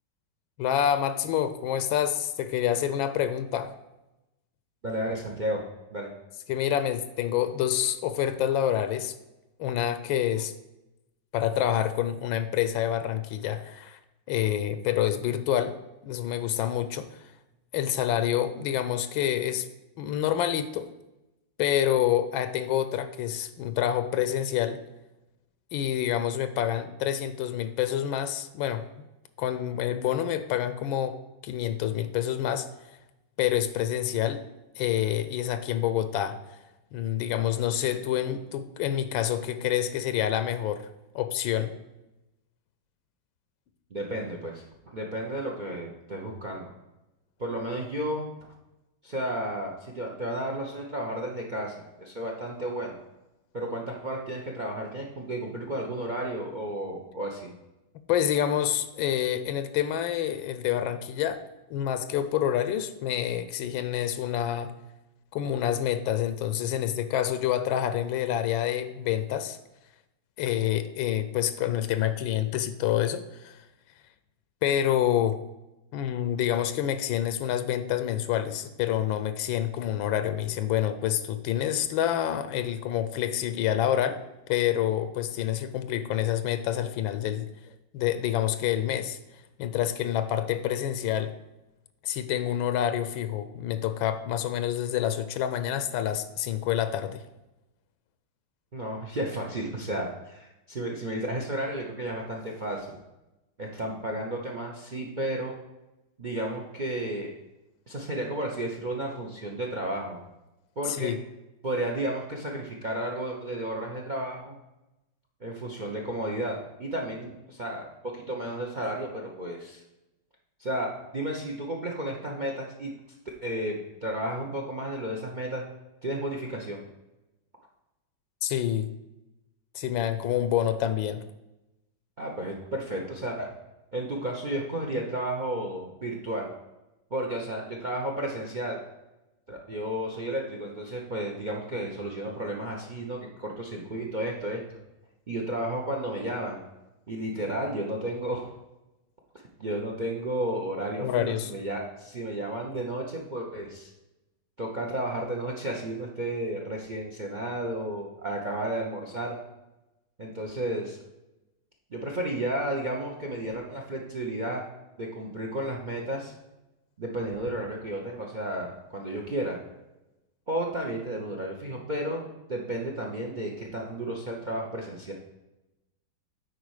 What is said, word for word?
Hola Máximo, ¿cómo estás? Te quería hacer una pregunta. Dale, dale, Santiago, dale. Es que mira, me, tengo dos ofertas laborales. Una que es para trabajar con una empresa de Barranquilla, eh, pero es virtual. Eso me gusta mucho. El salario, digamos que es normalito, pero ah, tengo otra que es un trabajo presencial y digamos me pagan trescientos mil pesos más. Bueno, con el bono me pagan como quinientos mil pesos más, pero es presencial, eh, y es aquí en Bogotá. Mm, Digamos, no sé, tú en, tú en mi caso, ¿qué crees que sería la mejor opción? Depende, pues. Depende de lo que estés buscando. Por lo menos yo, o sea, si te, te van a dar la opción de trabajar desde casa, eso es bastante bueno. Pero ¿cuántas horas tienes que trabajar? ¿Tienes que cumplir con algún horario o, o así? Pues digamos, eh, en el tema de, el de Barranquilla, más que por horarios, me exigen es una, como unas metas. Entonces, en este caso, yo voy a trabajar en el área de ventas, eh, eh, pues con el tema de clientes y todo eso. Pero mm, digamos que me exigen es unas ventas mensuales, pero no me exigen como un horario. Me dicen, bueno, pues tú tienes la, el, como flexibilidad laboral, pero pues tienes que cumplir con esas metas al final del, de, digamos que del mes. Mientras que en la parte presencial, sí tengo un horario fijo, me toca más o menos desde las ocho de la mañana hasta las cinco de la tarde. No, ya es fácil. O sea, si me, si me dices ese horario, yo creo que ya es bastante fácil. Están pagándote más, sí, pero digamos que esa sería, como así decirlo, una función de trabajo. Porque Sí, podrías, digamos, que sacrificar algo de, de horas de trabajo en función de comodidad. Y también, o sea, un poquito menos de salario, pero pues, o sea, dime si tú cumples con estas metas y eh, trabajas un poco más de lo de esas metas, tienes bonificación. sí, sí me dan como un bono también. Ah, pues perfecto. O sea, en tu caso yo escogería el trabajo virtual, porque, o sea, yo trabajo presencial, tra- yo soy eléctrico, entonces, pues, digamos que soluciono problemas así, ¿no? Que cortocircuito, esto, esto. Y yo trabajo cuando me llaman. Y literal, yo no tengo, yo no tengo horario fijo. Si me, Horarios. ya, si me llaman de noche, pues, toca trabajar de noche, así uno esté recién cenado, acaba de almorzar. Entonces... Yo prefería, digamos, que me dieran la flexibilidad de cumplir con las metas dependiendo del horario que yo tenga, o sea, cuando yo quiera. O también tener un horario fijo, pero depende también de qué tan duro sea el trabajo presencial.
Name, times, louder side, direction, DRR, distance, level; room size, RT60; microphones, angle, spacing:
voice 1, 0.6-3.7 6.5-9.1 9.6-10.5 11.3-14.0 14.3-15.8 16.0-17.2 17.7-19.7 20.0-20.9 21.6-24.8 25.7-28.9 29.4-31.2 31.4-32.7 33.4-34.4 34.8-36.4 36.9-40.9 41.1-41.7 58.1-61.4 61.7-64.7 65.3-69.6 70.4-73.6 74.6-75.4 75.9-84.2 84.5-87.5 87.9-89.2 89.6-91.3 92.0-97.2 110.9-111.2 128.4-128.9 129.7-131.2 151.0-151.5, left 11 dB, 90° left, 11 dB, 1.4 m, -27 dB
voice 2, 4.8-5.6 5.9-6.1 43.9-46.7 47.4-48.3 49.0-53.0 53.5-57.5 98.7-103.0 103.6-105.5 106.2-107.3 107.9-110.2 110.8-111.1 111.6-114.6 115.4-119.8 120.6-122.9 123.4-125.6 126.0-126.8 132.2-133.5 133.9-136.5 137.1-138.8 139.5-144.6 145.3-146.6 147.1-148.5 149.6-153.9 154.6-159.4 160.2-161.0 161.9-164.6 165.0-166.3 167.0-169.6 170.5-175.1, right 1 dB, 55° right, 1 dB, 0.5 m, -32 dB
9.7 x 4.1 x 4.7 m, 0.97 s
omnidirectional pair, 2.1 m